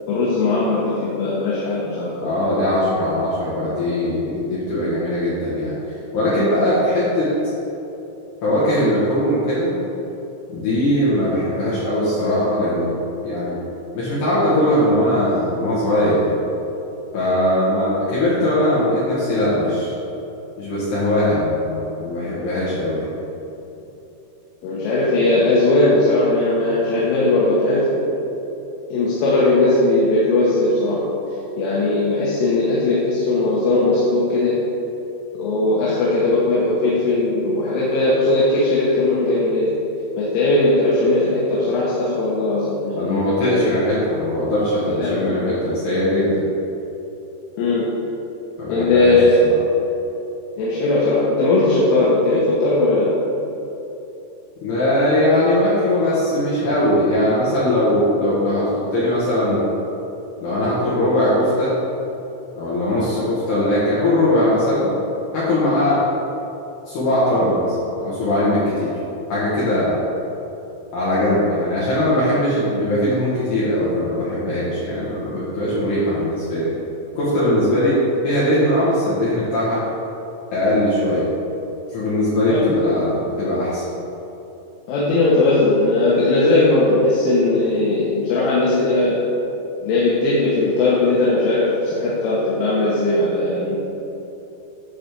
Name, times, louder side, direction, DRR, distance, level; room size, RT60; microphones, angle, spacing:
voice 1, 0.1-2.3 24.6-28.0 28.9-31.0 31.6-34.5 35.4-39.7 40.2-43.6 44.9-45.6 47.6-47.9 48.7-49.4 50.6-53.1 74.5-74.6 82.5-82.7 84.9-89.2 89.8-93.8, left 2 dB, 80° left, -6 dB, 3.9 m, -18 dB
voice 2, 2.2-5.8 6.1-7.3 8.4-9.8 10.5-12.9 13.2-13.6 14.0-16.4 17.1-19.9 20.6-23.1 43.0-46.4 48.6-49.6 54.6-59.6 60.4-61.8 62.6-64.9 65.3-66.0 66.9-68.9 69.3-70.0 70.9-76.7 77.2-78.0 78.2-79.8 80.5-81.3 81.9-83.8, left 1 dB, 60° left, -11 dB, 3.6 m, -20 dB
12.5 x 4.3 x 6.8 m, 3.0 s
omnidirectional pair, 5.7 m